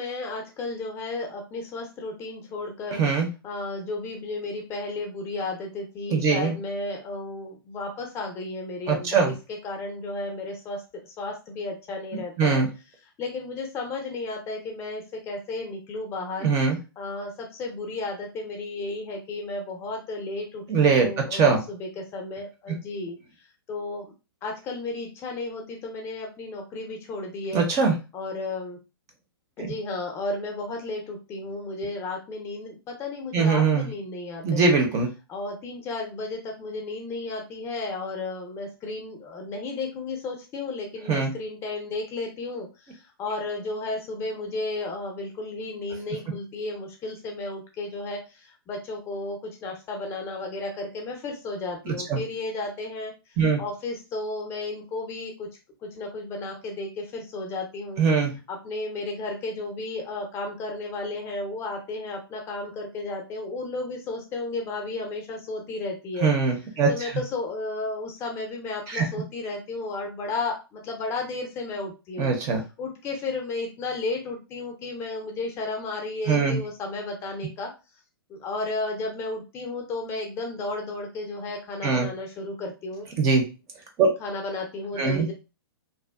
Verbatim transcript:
मैं आजकल जो है अपनी स्वस्थ रूटीन छोड़कर हुँ, अ, जो भी मुझे मेरी पहले बुरी आदतें थी जी, शायद मैं अ, वापस आ गई है मेरे अच्छा। अंदर इसके कारण जो है मेरे स्वस्थ स्वास्थ्य भी अच्छा नहीं रहता है। हुँ, लेकिन मुझे समझ नहीं आता है कि मैं इससे कैसे निकलूँ बाहर। हुँ, अ, सबसे बुरी आदतें मेरी यही है कि मैं बहुत लेट उठती लेट अच्छा। हूँ अ, सुबह के समय अ, जी। तो आजकल मेरी इच्छा नहीं होती तो मैंने अपनी नौकरी भी छोड़ दी है अच्छा, और जी हाँ, और मैं बहुत लेट उठती हूँ, मुझे रात में नींद पता नहीं मुझे हुँ, हुँ, रात में नींद हुँ। नहीं आता जी, है बिल्कुल। और तीन चार बजे तक मुझे नींद नहीं आती है और अ, मैं स्क्रीन अ, नहीं देखूँगी सोचती हूँ, लेकिन मैं हुँ, स्क्रीन टाइम देख लेती हूँ और जो है सुबह मुझे अ, बिल्कुल ही नींद नहीं खुलती है, मुश्किल से मैं उठ के जो है बच्चों को कुछ नाश्ता बनाना वगैरह करके मैं फिर सो जाती हूँ। अच्छा। फिर ये जाते हैं हुँ, ऑफ़िस तो मैं इनको भी कुछ कुछ ना कुछ बना के दे के फिर सो जाती हूँ। हुँ, अपने मेरे घर के जो भी अ, काम करने वाले हैं वो आते हैं अपना काम करके जाते हैं उन लोग भी सोचते होंगे भाभी हमेशा सोती रहती है हुँ, तो मैं अच्छा, तो सो अ, उस समय भी मैं अपना सोती रहती हूँ और बड़ा मतलब बड़ा देर से मैं उठती हूँ अच्छा। उठ के फिर मैं इतना लेट उठती हूँ कि मैं मुझे शर्म आ रही है हुँ, कि वो समय बताने का और अ, जब मैं उठती हूँ तो मैं एकदम दौड़ दौड़ के जो है खाना हुँ, बनाना शुरू करती हूँ जी। और खाना बनाती हूँ हुँ, जल्दी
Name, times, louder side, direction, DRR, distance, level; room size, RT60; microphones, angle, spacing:
voice 1, 0.0-3.0 3.4-12.6 13.2-16.5 17.0-23.2 23.7-24.1 24.4-27.6 28.1-28.8 29.6-34.8 35.3-53.1 53.6-55.5 55.8-58.0 58.5-66.3 66.9-72.3 72.8-77.7 78.3-83.1 84.2-85.3, left 2 dB, 20° left, 2 dB, 0.6 m, -33 dB
voice 2, 6.1-6.5 8.9-9.3 12.4-12.7 16.4-16.8 20.7-21.6 27.5-27.9 33.3-33.9 34.4-35.1 41.1-41.3 51.9-52.2 53.4-53.6 58.0-58.3 66.2-67.1 68.9-69.1 72.2-72.6 76.3-76.6 81.8-82.1 83.2-83.4 84.0-84.1 85.0-85.3, right 5 dB, 25° right, 3 dB, 0.5 m, -21 dB
2.6 x 2.2 x 2.2 m, 0.30 s
figure-of-eight pair, 115°, 13 cm